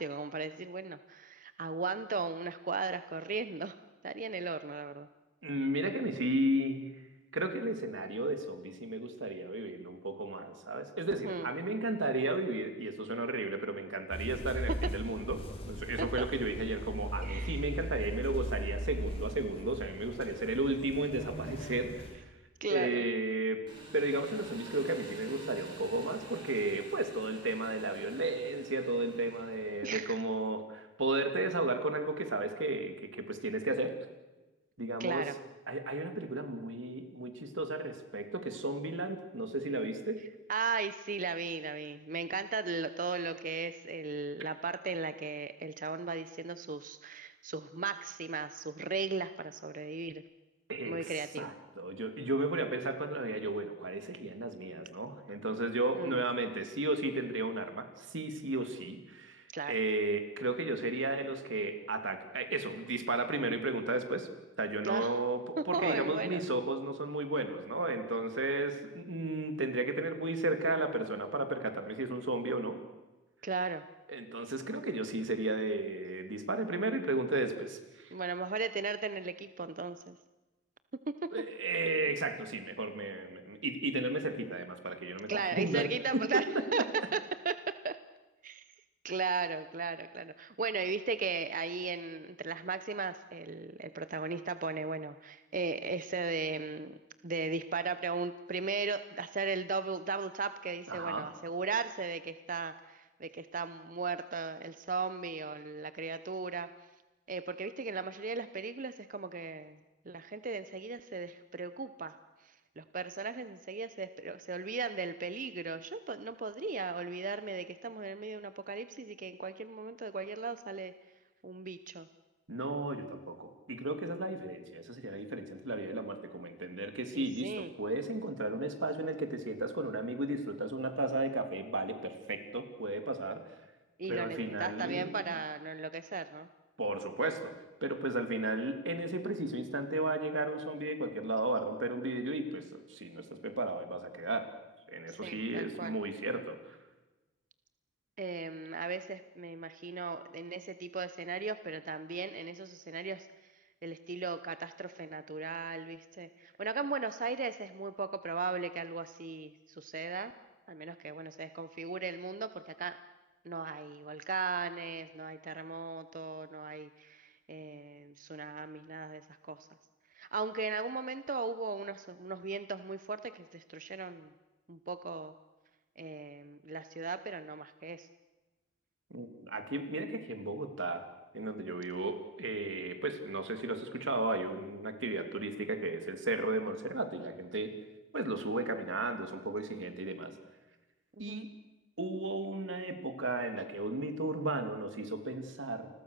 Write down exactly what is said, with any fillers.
Digo, como para decir, bueno, aguanto unas cuadras corriendo. Estaría en el horno, la verdad. Mm, Mira que a mí sí, creo que el escenario de zombies sí me gustaría vivirlo un poco más, ¿sabes? Es decir, a Mm. mí me encantaría vivir, y esto suena horrible, pero me encantaría estar en el fin del mundo. Eso eso fue lo que yo dije ayer, como a mí sí me encantaría y me lo gozaría segundo a segundo, o sea, a mí me gustaría ser el último en desaparecer. Claro. Eh, pero digamos en los zombies creo que a mí sí me gustaría un poco más porque pues todo el tema de la violencia, todo el tema de, de cómo poderte desahogar con algo que sabes que, que, que, pues tienes que hacer. Claro. Digamos, hay, hay una película muy, muy chistosa al respecto que es Zombieland, no sé si la viste. Ay, sí, la vi, la vi. Me encanta lo- todo lo que es el- la parte en la que el chabón va diciendo sus, sus máximas, sus reglas para sobrevivir. Muy creativo. Exacto, yo, yo me ponía a pensar cuando la veía yo, bueno, ¿cuáles serían las mías, no? Entonces yo Mm, nuevamente sí o sí tendría un arma, sí, sí o sí. claro. Eh, creo que yo sería de los que ataca, eh, eso, dispara primero y pregunta después. O sea, yo Ah, no, po- porque muy digamos bueno. mis ojos no son muy buenos, ¿no? Entonces mm, tendría que tener muy cerca a la persona para percatarme si es un zombie o no. Claro. Entonces creo que yo sí sería de dispare primero y pregunte después. Bueno, más vale tenerte en el equipo entonces. Eh, exacto, sí, mejor me, me- y, y tenerme cerquita además para que yo no me Claro, y cerquita, confunda. pues, claro. Claro, claro, claro. Bueno, y viste que ahí en, entre las máximas el, el protagonista pone, bueno, eh, ese de, mm, de dispara pregun- primero, hacer el double, double tap que dice, bueno, Ajá. asegurarse de que está, de que está muerto el zombie o la criatura. Eh, porque viste que en la mayoría de las películas es como que la gente de enseguida se despreocupa. Los personajes enseguida se, despre- se olvidan del peligro. Yo po- no podría olvidarme de que estamos en el medio de un apocalipsis y que en cualquier momento de cualquier lado sale un bicho. No, yo tampoco. Y creo que esa es la diferencia. Esa sería la diferencia entre la vida y la muerte. Como entender que Y sí, listo, sí, puedes encontrar un espacio en el que te sientas con un amigo y disfrutas una taza de café. Vale, perfecto, puede pasar. y Pero lo al necesitas también final, para no enloquecer, ¿no? por supuesto. Pero pues al final, en ese preciso instante va a llegar un zombie de cualquier lado, va a romper un vidrio y pues si no estás preparado, ahí vas a quedar. En eso Sí, sí tal es cual. muy cierto. Em, a veces me imagino en ese tipo de escenarios, pero también en esos escenarios del estilo catástrofe natural, ¿viste? Bueno, acá en Buenos Aires es muy poco probable que algo así suceda, al menos que, bueno, se desconfigure el mundo, porque acá no hay volcanes, no hay terremotos, no hay eh, tsunamis, nada de esas cosas. Aunque en algún momento hubo unos, unos vientos muy fuertes que destruyeron un poco em, la ciudad, pero no más que eso. Mm, Aquí, mira que aquí en Bogotá, en donde yo vivo, eh, pues no sé si lo has escuchado, hay una actividad turística que es el Cerro de Monserrate y la gente pues lo sube caminando, es un poco exigente y demás. Ujú. Y hubo una época en la que un mito urbano nos hizo pensar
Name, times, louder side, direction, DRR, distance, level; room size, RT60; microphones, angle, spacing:
voice 1, 0.0-3.8 4.0-5.1 11.2-11.5 16.2-16.3 17.2-17.6 22.6-23.0 29.8-30.2 35.0-35.3 40.5-50.2 50.9-51.5 55.9-56.2 59.5-59.8 64.8-65.2 65.6-66.4 73.4-73.8 78.1-80.2 81.1-81.3 85.3-86.5 86.7-86.8 87.1-87.2 87.4-87.6 87.8-88.0 88.4-88.6 89.0-97.0 97.2-106.7 107.3-109.8 110.1-112.1 112.8-120.9 121.4-122.1 127.1-127.7 134.0-136.5 145.1-146.0 148.2-153.3 153.8-160.3 160.7-163.0 163.4-169.6 170.2-174.3 174.7-175.3 176.0-178.1 191.2-191.5, right 4 dB, 45° right, 13 dB, 0.8 m, -37 dB
voice 2, 5.4-6.9 7.3-22.2 22.7-23.7 23.9-33.9 34.8-35.3 35.7-40.2 50.7-64.3 64.6-72.8 74.1-78.1 81.3-85.9 100.9-101.3 122.5-133.4 134.1-135.3 136.8-137.5 137.8-144.5 144.9-146.8 179.1-181.0 181.3-187.7 188.1-190.3 191.2-191.5 192.0-195.9, right 2 dB, 90° right, 8 dB, 3.0 m, -34 dB
sound 1, 14.1-22.2, equal, 30° left, 3.9 m, -39 dB
Engine, 23.7-30.2, right 1 dB, 25° right, 7.4 m, -50 dB
29.0 x 21.5 x 6.7 m, 1.1 s
head